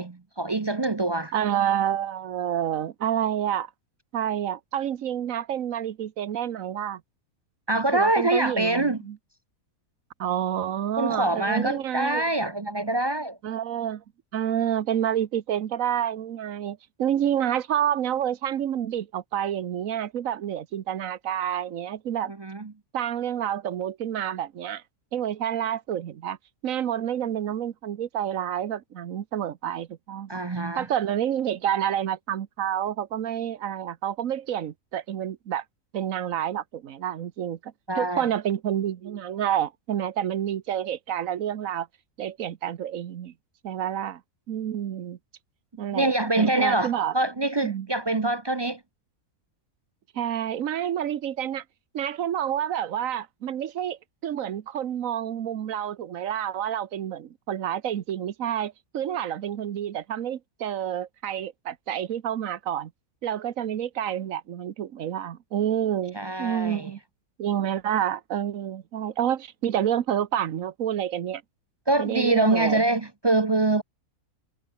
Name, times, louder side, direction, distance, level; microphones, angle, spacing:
voice 1, 0.0-1.3 7.7-9.0 11.0-13.4 22.3-22.7 30.3-30.9 37.9-38.3 45.9-48.8 66.1-66.9 71.9-73.8, right 2 dB, 40° right, 0.3 m, -25 dB
voice 2, 1.3-3.7 4.1-7.0 7.9-9.2 10.2-12.2 13.4-14.0 14.3-22.3 22.9-24.8 25.1-26.4 26.6-30.4 30.8-35.6 35.9-41.9 42.2-43.3 43.6-44.2 44.5-45.2 45.8-47.1 47.6-47.9 50.1-51.6 51.9-62.9 63.2-67.0 67.4-71.4 72.0-72.8, right 10 dB, 65° right, 1.3 m, -28 dB
omnidirectional pair, 1.6 m